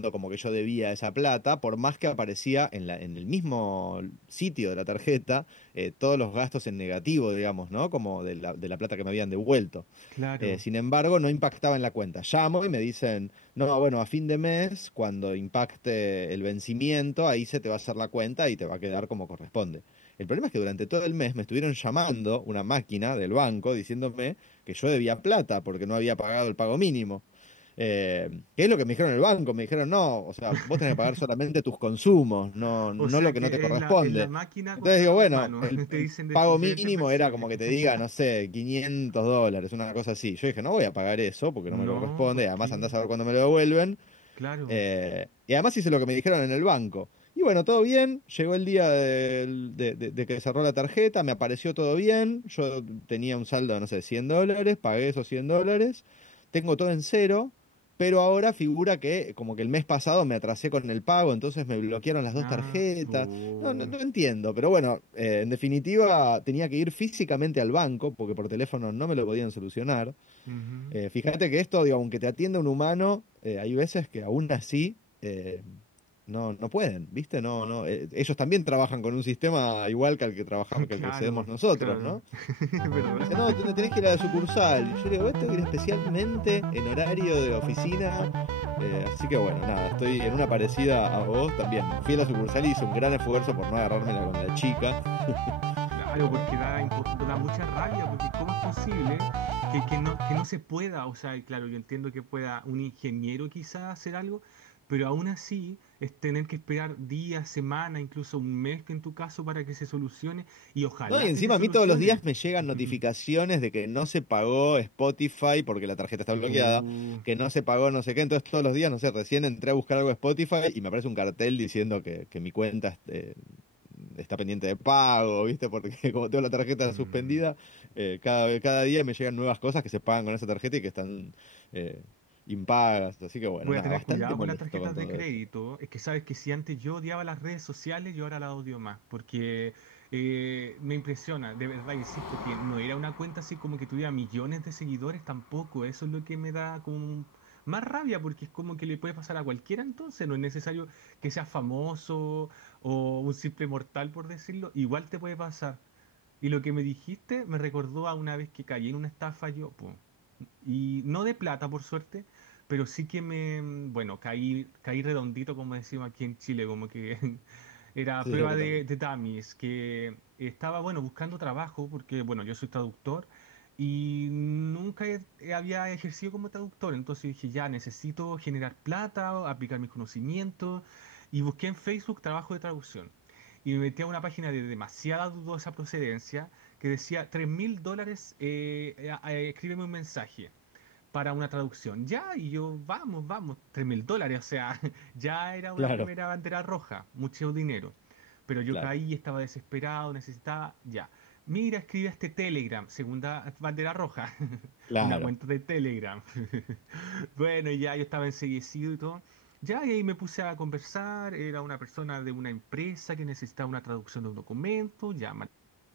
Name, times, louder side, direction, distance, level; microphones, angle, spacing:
voice 1, 0.0-13.3 13.6-19.8 20.2-24.3 24.7-34.3 34.8-35.8 36.3-44.0 44.7-47.1 47.4-57.5 58.0-70.1 70.9-74.9 75.2-75.8 76.3-82.2 83.3-88.3 88.8-95.3 95.7-96.0 96.2-96.4 111.1-116.8 117.3-123.3 124.0-132.0 132.5-135.2 168.3-168.6 195.8-196.1 198.7-198.9 204.9-205.3, left 2 dB, 20° left, 0.4 m, -27 dB
voice 2, 10.1-10.6 30.5-31.2 32.6-37.4 41.7-43.0 44.4-44.8 62.3-63.9 70.5-71.0 80.7-81.5 81.7-83.6 84.1-84.4 91.8-92.2 95.9-112.2 112.7-113.0 116.3-117.2 126.8-127.4 133.6-156.1 156.4-160.0 160.6-215.5, right 9 dB, 50° right, 0.6 m, -34 dB
sound 1, 82.8-100.5, right 10 dB, 90° right, 0.8 m, -31 dB
Motor vehicle (road), 140.3-148.0, left 5 dB, 45° left, 1.7 m, -47 dB
wide cardioid pair, 90°, 46 cm